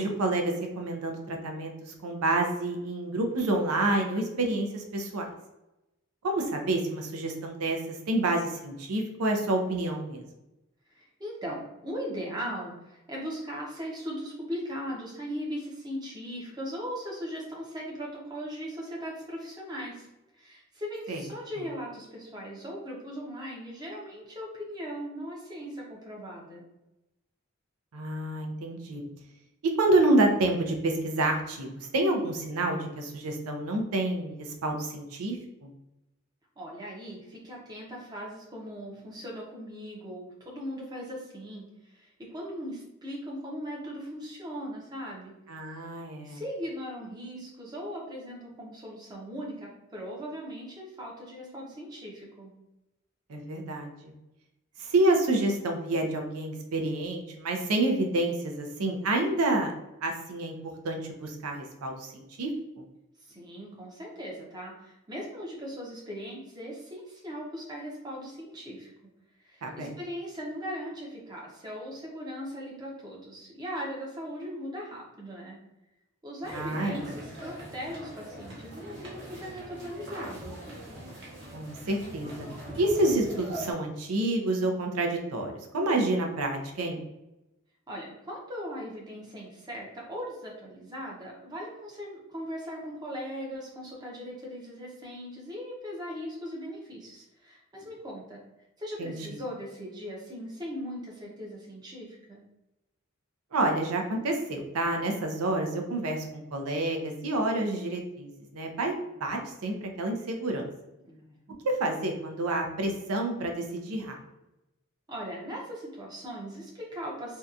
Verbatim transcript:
Vejo colegas recomendando tratamentos com base em grupos online ou experiências pessoais. Como saber se uma sugestão dessas tem base científica ou é só opinião mesmo? Então, o ideal é buscar se há estudos publicados, tá, em revistas científicas ou se a sugestão segue protocolos de sociedades profissionais. Se vem só de Certo. relatos pessoais ou grupos online, geralmente é opinião, não é ciência comprovada. Ah, entendi. E quando não dá tempo de pesquisar artigos, tem algum sinal de que a sugestão não tem respaldo científico? Olha aí, fique atenta a frases como funcionou comigo, ou todo mundo faz assim. E quando não explicam como o método funciona, sabe? Ah, Se é. ignoram riscos ou apresentam como solução única, provavelmente é falta de respaldo científico. É verdade. Se a sugestão vier de alguém experiente, mas sem evidências assim, ainda assim é importante buscar respaldo científico? Sim, com certeza, tá? Mesmo de pessoas experientes, é essencial buscar respaldo científico. Tá bem. Experiência não garante eficácia ou segurança ali para todos, e a área da saúde muda rápido, né? Usar Ah, é. evidências protege os pacientes e mantém o tratamento atualizado. Com certeza. E se os estudos são antigos ou contraditórios? Como agir na prática, hein? Olha, quando a evidência é incerta ou desatualizada, vale conser- conversar com colegas, consultar diretrizes recentes e pesar riscos e benefícios. Mas me conta, você já Entendi. precisou decidir assim, sem muita certeza científica? Olha, já aconteceu, tá? Nessas horas eu converso com colegas e olho as diretrizes, né? Vai, bate sempre aquela insegurança. O que fazer quando há pressão para decidir rápido? Olha, nessas situações, explicar ao paciente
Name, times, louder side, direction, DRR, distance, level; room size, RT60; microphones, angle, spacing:
voice 1, 0.0-5.3 6.2-10.2 21.1-21.2 21.6-21.7 27.9-29.0 29.8-35.7 45.5-46.4 53.3-53.9 54.8-59.7 60.0-60.5 60.8-62.5 62.8-62.9 69.6-69.9 76.5-77.0 81.5-82.5 82.8-87.0 99.0-99.4 103.5-108.9 109.2-110.7 111.6-114.2, right 2 dB, 85° right, 3 dB, 0.5 m, -28 dB
voice 2, 10.9-20.1 20.4-26.6 36.6-45.3 45.7-45.8 46.2-52.5 63.3-69.1 69.4-75.6 76.2-80.6 87.9-98.4 98.8-102.4 111.1-111.6 115.1-117.4, equal, 20° right, -3 dB, 0.5 m, -39 dB
sound 1, 76.4-83.7, right 1 dB, 55° right, 0.8 m, -42 dB
2.7 x 2.2 x 2.4 m, 0.93 s
head